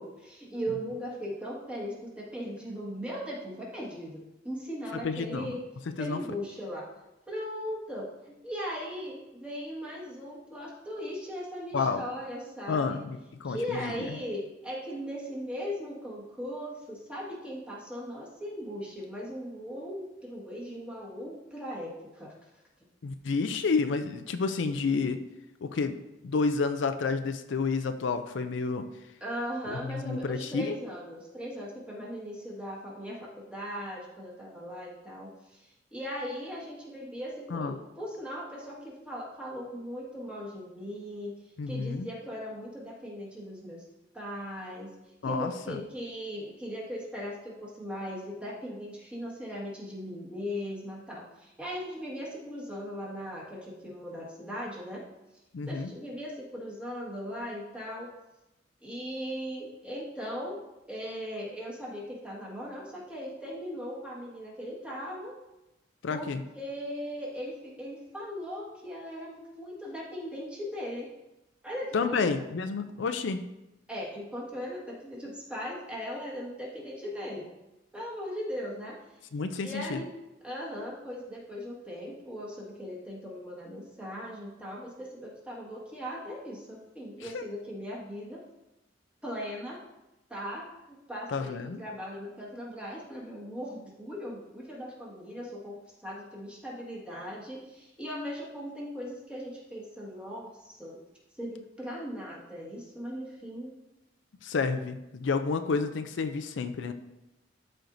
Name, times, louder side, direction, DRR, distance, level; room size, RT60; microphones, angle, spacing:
voice 1, 0.0-5.6 6.0-6.9 7.3-13.0 13.4-22.3 29.2-41.3 41.7-43.8 44.1-44.9 45.2-55.0 55.6-58.1 58.8-60.6 60.9-65.3 66.1-71.1 71.6-72.4 73.9-77.5 77.9-79.0 79.6-80.1 80.4-88.4 89.2-89.8 90.3-95.8 96.0-101.0 101.3-103.7, equal, 5° right, -4 dB, 1.6 m, -38 dB
voice 2, 5.0-5.6 6.0-6.2 11.7-12.0 12.7-13.9 23.0-25.2 25.6-26.0 26.2-28.8 29.7-30.8 37.5-37.7 41.6-42.1 45.2-45.8 55.5-55.9 66.0-66.4 71.9-73.4 79.3-80.0 87.2-87.5 91.3-91.8 104.4-106.9, left 4 dB, 75° left, 8 dB, 0.4 m, -30 dB
12.5 x 4.4 x 2.6 m, 0.95 s
head